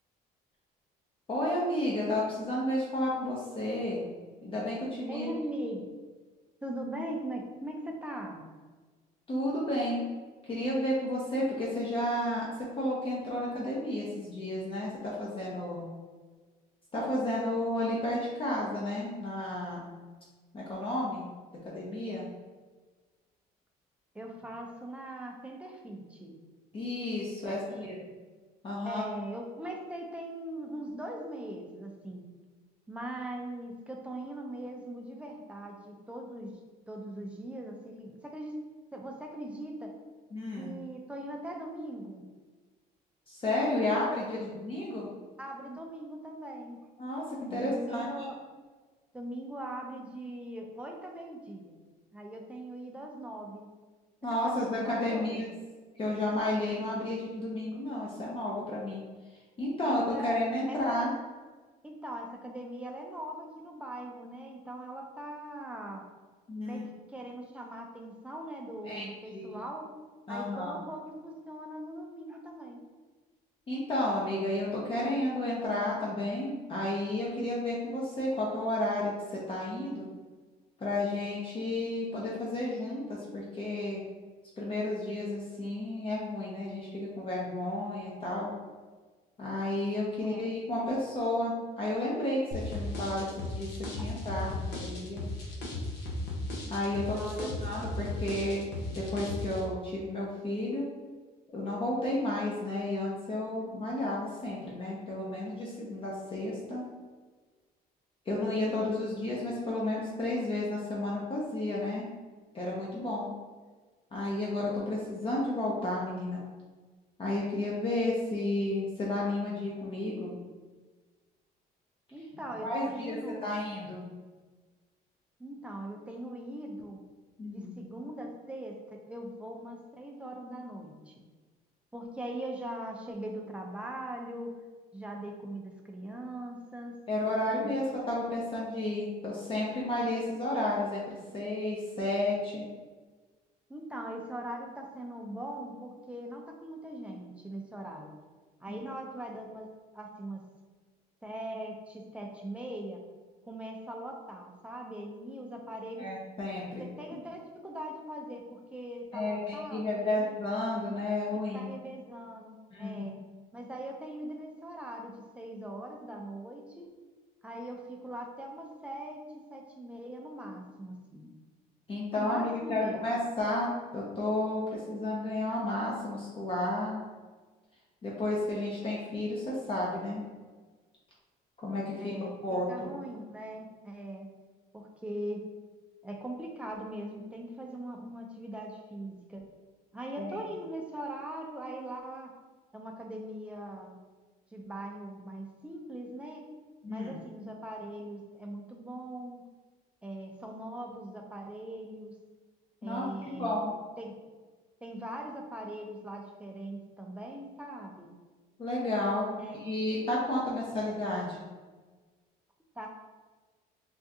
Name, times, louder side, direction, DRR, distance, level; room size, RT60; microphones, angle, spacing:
voice 1, 1.3-4.1 4.4-5.3 9.3-10.0 10.5-12.4 12.8-15.9 16.9-20.0 20.5-21.3 21.7-22.3 26.7-28.0 28.6-29.0 40.3-40.7 43.3-45.1 47.0-48.1 54.2-55.5 56.0-59.0 59.6-61.1 66.5-66.9 68.9-69.6 70.3-70.8 73.7-80.1 80.8-84.0 84.6-88.5 89.4-95.2 96.7-100.9 101.5-106.8 108.3-112.1 112.5-113.3 114.1-116.5 117.2-120.3 122.6-124.1 127.4-127.8 137.1-142.7 148.7-148.8 156.0-156.9 157.1-157.2 159.1-161.8 162.7-163.2 171.9-177.0 178.0-180.2 181.6-182.1 182.4-182.9 190.2-190.4 196.8-197.2 202.8-203.7 208.6-211.4, left 1 dB, 30° left, -5 dB, 0.6 m, -32 dB
voice 2, 5.1-5.8 6.6-8.4 24.1-26.4 27.4-27.9 28.8-32.3 32.9-36.6 36.9-38.6 38.9-39.9 40.6-42.2 43.7-44.4 44.8-44.9 45.4-46.8 47.5-48.3 49.1-51.8 52.1-53.7 54.3-55.6 59.8-60.4 60.7-61.1 61.8-66.0 66.6-69.9 70.3-72.8 90.2-90.4 90.8-90.9 97.1-97.5 122.1-123.5 125.4-127.0 127.5-131.1 131.9-134.5 134.9-137.0 137.6-137.7 143.7-148.1 148.6-149.7 149.9-150.4 151.2-153.0 153.4-156.1 156.8-160.4 161.5-163.2 163.5-166.9 167.4-169.2 169.5-171.3 172.1-173.0 182.0-182.3 182.7-184.3 184.7-185.5 186.0-189.4 189.9-192.3 192.7-194.0 194.5-196.4 196.9-199.5 200.0-202.2 202.8-203.6 204.0-204.1 204.8-208.1 209.4-209.6 212.8-212.9, right 1 dB, 5° right, 0 dB, 0.5 m, -41 dB
sound 1, 92.5-99.6, left 2 dB, 85° left, 0.8 m, -36 dB
3.5 x 2.4 x 2.7 m, 1.3 s
cardioid pair, 110°, 17 cm